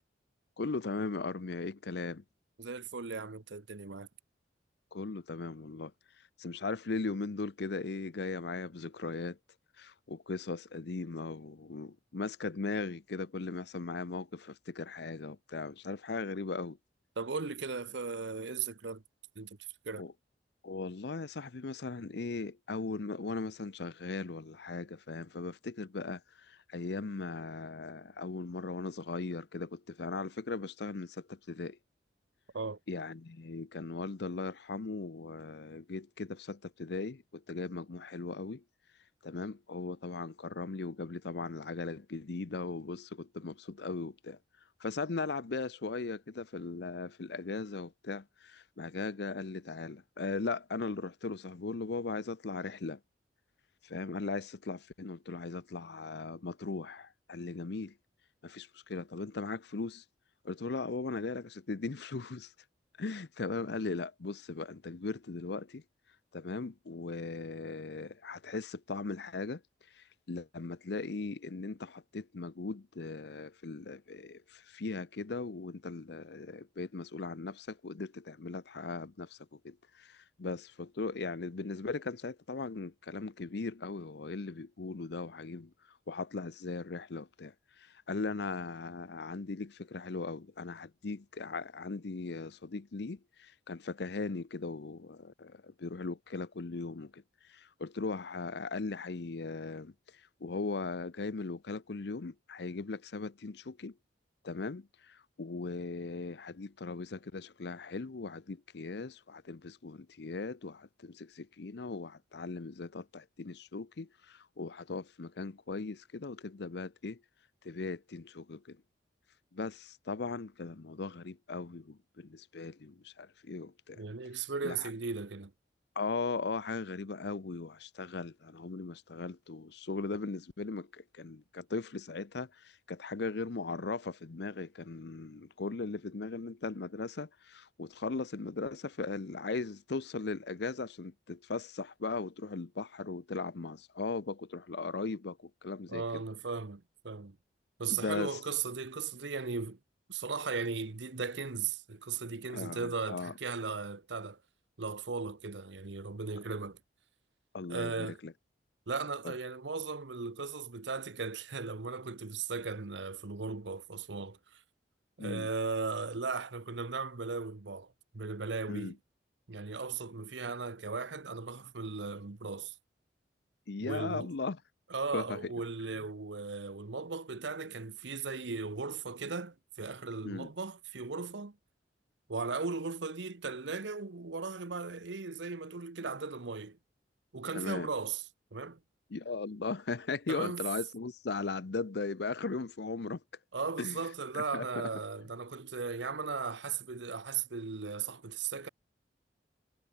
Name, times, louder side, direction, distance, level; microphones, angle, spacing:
voice 1, 0.6-2.2 4.9-5.9 6.4-9.4 9.8-16.8 20.0-20.1 20.6-26.2 26.5-31.8 32.9-38.6 39.2-44.4 44.8-53.0 53.8-57.9 58.4-60.0 60.4-62.5 63.0-65.8 66.3-69.6 69.9-85.7 86.1-97.2 97.5-99.9 100.4-103.9 104.4-117.2 117.6-118.8 119.5-124.0 124.6-124.9 126.0-146.2 147.9-148.4 152.5-153.3 157.5-158.3 159.2-159.3 165.2-165.5 168.7-168.9 173.7-174.6 175.1-175.4 180.2-180.5 187.5-187.9 189.1-193.2 193.8-194.0 194.3-194.9, left 3 dB, 65° left, 0.7 m, -38 dB
voice 2, 2.6-4.1 17.2-19.0 19.4-19.6 19.9-20.0 32.5-32.8 124.0-125.5 145.9-147.4 147.8-149.8 150.1-154.4 154.8-156.8 157.7-158.2 158.9-164.4 165.2-168.9 169.5-172.7 173.8-174.3 174.9-181.6 182.3-186.8 187.3-188.2 188.5-188.8 190.3-190.6 193.5-198.7, right 4 dB, 80° right, 1.0 m, -37 dB
head